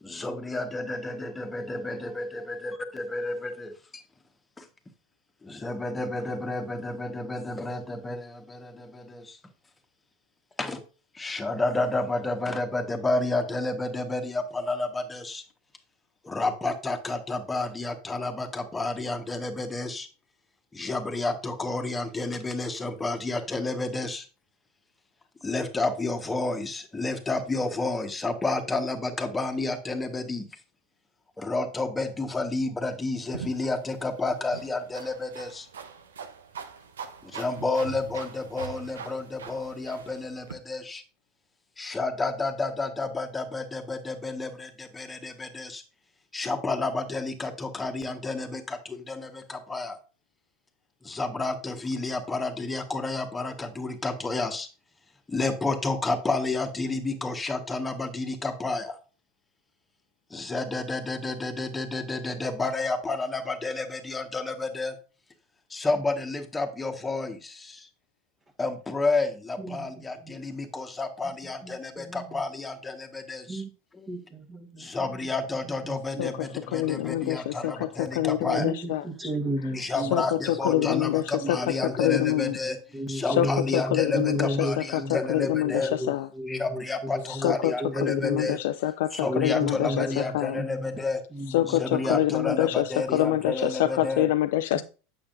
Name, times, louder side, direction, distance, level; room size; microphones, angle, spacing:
voice 1, 0.0-4.0 4.6-4.7 5.4-9.4 10.6-10.8 11.1-15.4 16.2-20.1 20.7-24.3 25.4-30.5 31.4-35.7 37.2-41.0 41.8-45.8 46.3-50.0 51.0-54.7 55.3-59.0 60.3-65.0 65.7-67.9 68.6-73.6 73.9-74.1 74.8-78.6 79.7-82.8 83.1-85.9 86.5-88.6 89.1-91.2 91.8-94.3, left 3 dB, 15° left, 1.3 m, -30 dB
sound 1, 33.3-40.5, right 7 dB, 80° right, 0.7 m, -42 dB
voice 2, 69.6-70.3 71.6-72.4 73.5-73.7 74.1-75.3 75.6-76.3 78.6-80.3 80.7-81.1 81.4-88.6 89.2-91.0 91.3-92.2 94.7-94.8, equal, 20° right, 1.5 m, -34 dB
voice 3, 76.2-79.0 80.0-82.6 83.2-86.3 87.3-87.7 88.0-90.6 91.5-94.8, left 13 dB, 65° left, 0.3 m, -26 dB
8.6 x 6.3 x 2.6 m
hypercardioid pair, 85°, 0 cm